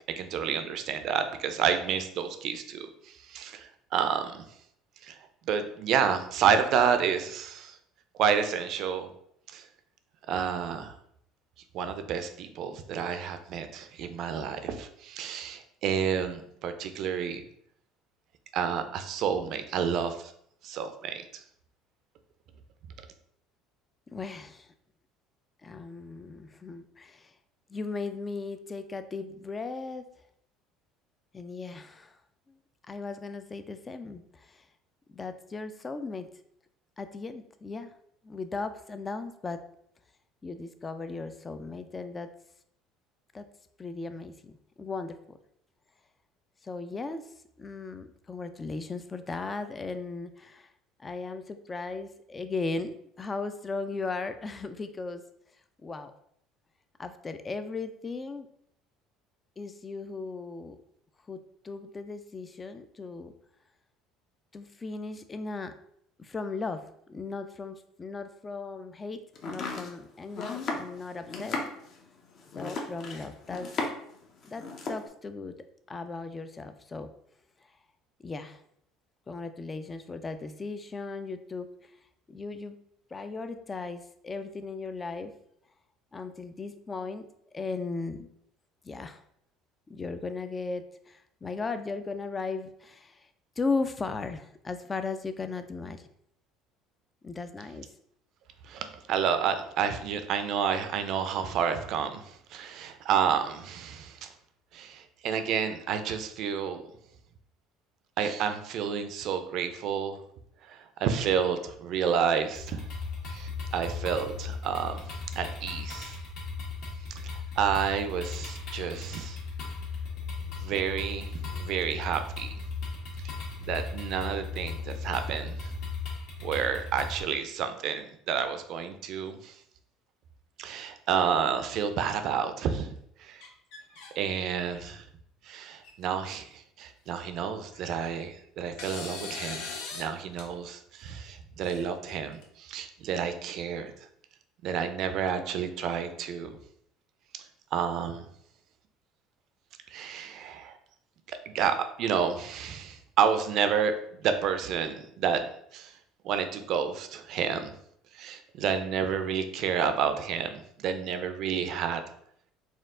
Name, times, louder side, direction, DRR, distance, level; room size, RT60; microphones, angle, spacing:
voice 1, 0.2-4.4 5.0-5.2 5.5-7.8 8.1-9.1 9.5-9.7 10.3-10.9 11.7-17.4 18.5-20.3 20.6-21.4 98.6-104.3 104.7-106.8 108.2-110.2 110.7-112.8 113.3-115.0 115.4-116.2 117.2-119.4 120.6-122.5 123.2-123.3 123.6-125.7 126.4-129.6 130.6-132.9 133.2-133.4 134.2-135.0 135.4-139.7 139.9-143.9 144.6-146.6 147.3-147.4 147.7-148.3 149.9-150.8 151.3-155.5 155.7-155.9 156.2-157.7 158.1-162.0, right 7 dB, 55° right, 9 dB, 0.4 m, -30 dB
voice 2, 24.1-24.7 25.6-27.3 27.7-30.1 31.3-32.2 32.5-32.6 32.9-34.7 35.1-36.3 37.0-37.9 38.2-39.6 40.4-42.3 43.3-43.5 43.8-45.4 46.6-47.2 47.6-50.7 51.0-55.3 55.8-56.1 57.0-58.5 59.6-60.8 61.3-63.3 64.5-65.7 66.2-71.6 72.5-73.7 74.5-77.1 78.2-78.6 79.3-81.9 82.3-82.8 83.1-85.4 86.1-87.3 87.5-88.3 88.8-89.2 89.9-93.3 93.6-96.1 97.2-97.9, left 3 dB, 20° left, 10 dB, 0.3 m, -37 dB
Domestic sounds home sounds, 69.3-74.1 74.4-75.0, left 3 dB, 45° left, 0.7 m, -35 dB
sound 1, 112.6-127.2, left 4 dB, 60° left, 1.5 m, -37 dB
sound 2, 133.4-134.1 134.5-135.0 135.8-135.9 136.3-136.4 137.7-138.3 138.8-140.1 140.4-140.5 141.6-142.4, left 4 dB, 80° left, 0.8 m, -41 dB
4.3 x 2.3 x 3.6 m, 0.71 s
cardioid pair, 130°, 0 cm